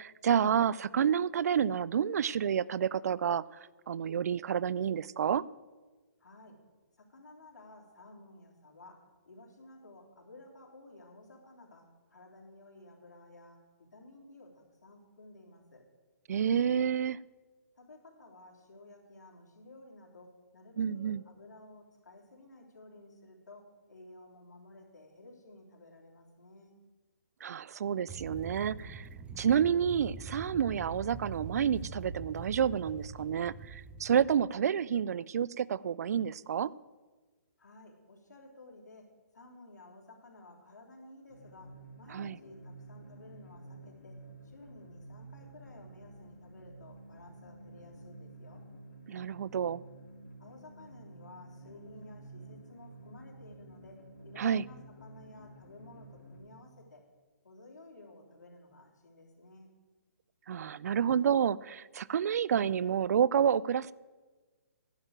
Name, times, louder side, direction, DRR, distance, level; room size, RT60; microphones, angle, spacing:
voice 1, 0.0-3.4 3.9-5.4 16.3-17.2 20.8-21.2 27.4-29.1 29.4-36.7 42.1-42.4 49.1-49.8 54.4-54.6 60.5-63.9, right 8 dB, 65° right, 21 dB, 0.4 m, -29 dB
voice 2, 6.2-6.6 6.9-15.8 17.7-26.7 37.6-39.1 39.3-44.2 44.4-48.6 50.4-57.0 57.4-59.7, left 2 dB, 85° left, -1 dB, 3.4 m, -54 dB
sound 1, 28.1-34.4, right 4 dB, 10° right, 0.8 m, -44 dB
sound 2, 41.3-56.4, right 2 dB, 50° left, 3.3 m, -51 dB
10.5 x 6.6 x 8.8 m, 1.3 s
hypercardioid pair, 150°, 9 cm